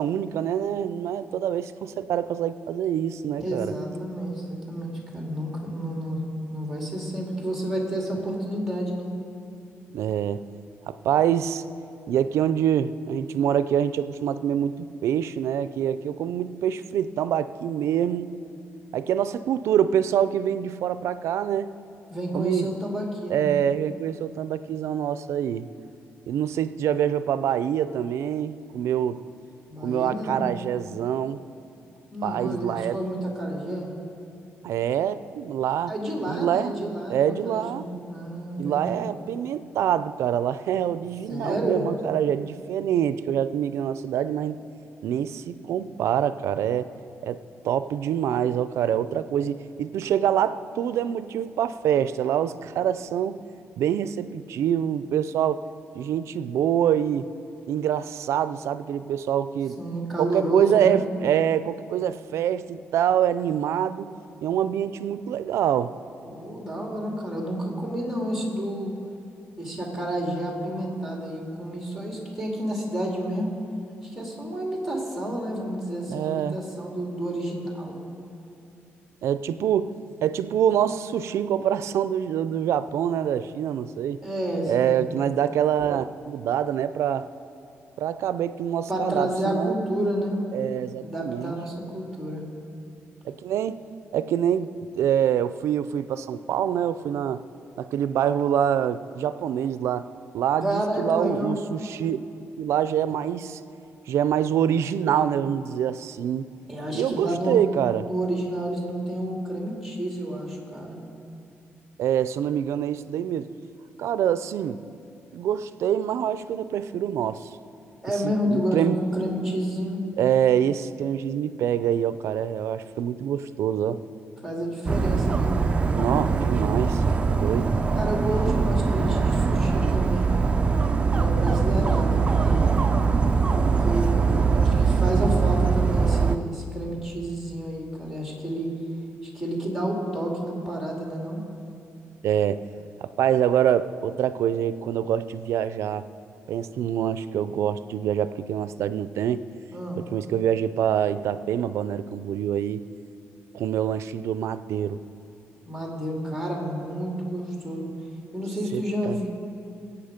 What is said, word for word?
única, né? Não é toda vez que você cara consegue fazer isso, né, cara? Exatamente, exatamente, cara. Nunca, não, não, não vai ser sempre que você vai ter essa oportunidade, né? É, rapaz, e aqui onde a gente mora aqui, a gente é acostumado a comer muito peixe, né? Aqui, aqui eu como muito peixe fritão, aqui mesmo. Aqui é nossa cultura, o pessoal que vem de fora pra cá, né? Vem conhecer o tambaqui. É, vem conhecer o tambaquizão nosso aí. Eu não sei se já viajou pra Bahia também, comeu, comeu acarajézão. Paz, lá é. Muito acarajé? É, lá. É de lá, lá é de lá. É de lá. E lá é apimentado, cara. Lá é original mesmo, acarajé diferente, que eu já comi aqui na cidade, mas nem se compara, cara. É, é top demais, ó, cara. É outra coisa. E tu chega lá, tudo é motivo pra festa. Lá os caras são bem receptivos, pessoal, gente boa e engraçado, sabe? Aquele pessoal que Sim, qualquer coisa é, é qualquer coisa é festa e tal, é animado. É um ambiente muito legal. Da hora, cara. Eu nunca comi não esse do esse acarajé apimentado aí. Eu comi só isso que tem aqui na cidade mesmo. Acho que é só uma imitação, né? Vamos dizer assim, é. uma imitação do, do original. É tipo, é tipo o nosso sushi em comparação do, do, do Japão, né? Da China, não sei. É, é que nós dá aquela mudada, né? Pra, pra caber aqui no nosso Pra trazer a né? cultura, né? É, exatamente. Adaptar a nossa cultura. É que nem... É que nem é, eu fui, eu fui pra São Paulo, né? Eu fui na, naquele bairro lá japonês lá. Lá diz que lá o, o sushi lá já é mais já é mais original, né? Vamos dizer assim. Eu, acho eu que gostei, no, cara. No original eles não tem um creme cheese, eu acho, cara. É, se eu não me engano é isso daí mesmo. Cara, assim, gostei, mas eu acho que eu ainda prefiro o nosso. É esse mesmo, do creme, com creme cheese. É, esse creme cheese me pega aí, ó, cara. Eu acho que fica muito gostoso, ó. Faz a diferença. Ó, demais. Doido. Cara, eu gosto bastante de sushi também. É brasileirado. Acho que faz a falta também esse, esse creme cheesezinho aí, cara. Acho que ele, acho que ele que dá o toque na parada, né, não? É, rapaz, agora outra coisa aí, quando eu gosto de viajar. Pensa num lanche que eu gosto de viajar, porque aqui na cidade não tem. A última vez que eu viajei pra Itapema, Balneário Camboriú aí, com o meu lanchinho do Madeiro. Madeiro, cara, muito gostoso. Eu não sei se tu já viu.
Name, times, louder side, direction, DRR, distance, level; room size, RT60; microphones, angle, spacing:
voice 1, 0.0-3.7 9.9-10.4 10.9-11.6 12.1-18.4 18.9-21.7 22.3-22.7 23.3-25.7 26.3-29.2 29.8-31.4 32.2-33.0 34.6-35.9 36.3-36.7 37.1-37.9 38.6-44.6 45.0-46.9 47.2-53.4 53.8-55.7 55.9-57.3 57.7-59.8 60.2-64.1 64.4-65.9 76.1-76.6 79.2-79.9 80.2-84.2 84.7-87.3 88.0-89.8 90.5-91.5 93.3-93.8 94.1-97.4 97.8-100.1 100.3-102.2 102.6-103.6 104.1-106.5 106.9-108.1 112.0-113.5 114.0-114.8 115.3-117.5 118.2-119.0 120.2-124.0 125.9-127.7 142.2-142.7 143.0-146.1 146.5-149.4 150.0-152.8 153.5-155.0 158.7-159.3, right 9 dB, 85° right, 14 dB, 0.5 m, -25 dB
voice 2, 3.4-6.2 6.5-9.2 22.1-23.5 29.7-30.5 32.1-33.9 35.9-39.0 41.3-41.9 59.8-61.0 66.3-69.0 69.6-73.5 74.0-78.0 84.2-85.2 88.9-90.5 91.0-92.4 100.6-101.6 106.7-107.6 107.9-111.0 118.0-120.1 124.4-125.8 127.9-130.4 131.1-132.7 133.5-138.7 139.2-141.4 149.7-150.0 155.7-157.9 158.3-159.3, right 1 dB, 5° right, 0 dB, 2.4 m, -30 dB
Dog, 124.9-136.4, right 4 dB, 25° right, 0.5 m, -22 dB
22.0 x 8.5 x 5.1 m, 2.7 s
wide cardioid pair, 155°, 5 cm